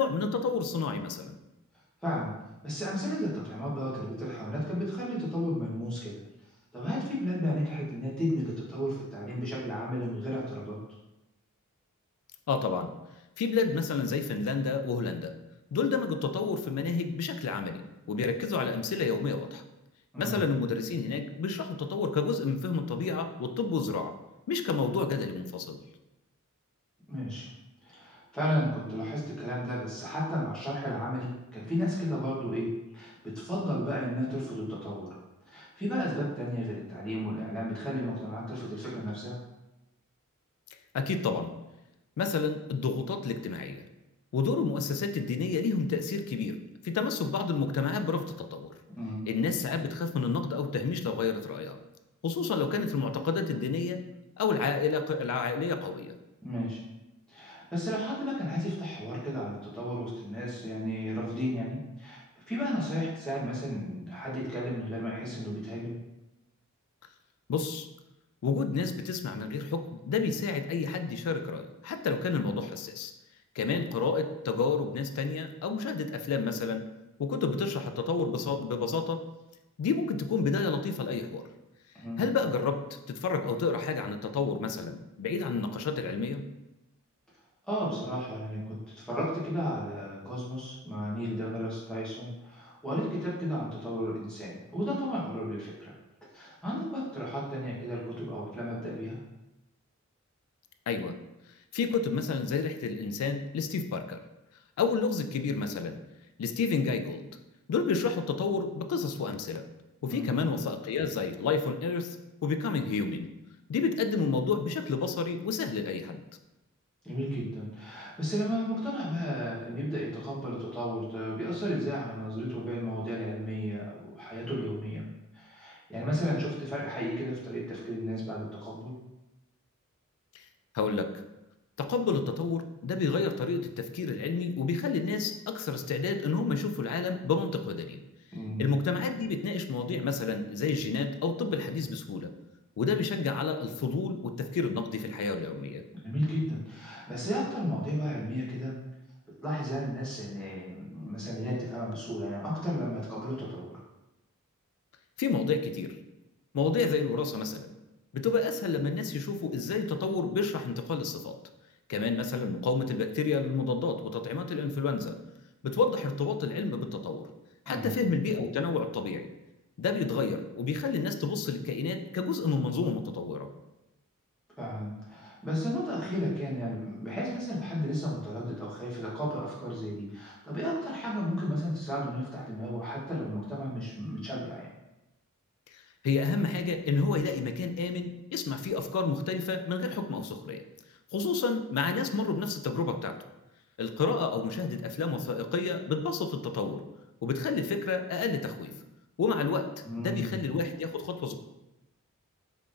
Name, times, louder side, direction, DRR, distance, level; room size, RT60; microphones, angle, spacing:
voice 1, 0.0-1.4 12.5-12.9 13.4-15.3 15.7-17.8 18.1-19.6 20.2-24.1 24.5-25.8 40.9-41.5 42.2-43.8 44.3-46.6 46.8-48.7 49.3-51.8 52.2-54.0 54.4-56.2 67.5-67.9 68.4-73.1 73.6-76.8 77.2-79.3 79.8-81.4 82.2-86.4 100.9-101.1 101.7-104.2 104.8-106.0 106.4-107.3 107.7-109.7 110.0-112.2 112.4-113.3 113.7-116.2 130.7-131.1 131.8-138.0 138.6-142.3 142.8-145.8 155.2-156.0 156.5-157.7 158.1-161.4 161.9-165.2 165.6-167.3 167.7-169.3 169.8-173.5 186.0-190.6 191.1-193.2 193.8-196.8 197.2-198.7 199.2-199.7 200.0-201.4, left 5 dB, 75° left, 8 dB, 0.3 m, -30 dB
voice 2, 2.0-2.3 2.6-6.2 6.7-10.8 20.1-20.4 27.1-27.5 27.8-35.1 35.5-39.4 48.9-49.3 56.4-56.8 57.3-66.0 81.9-82.2 87.7-88.8 89.0-95.9 96.3-99.2 110.1-110.4 117.0-125.0 125.3-128.9 138.3-138.7 146.0-148.8 149.4-153.8 167.7-167.9 174.6-184.7 199.8-200.4, equal, 5° left, -8 dB, 1.0 m, -33 dB
3.5 x 3.3 x 2.5 m, 0.96 s
head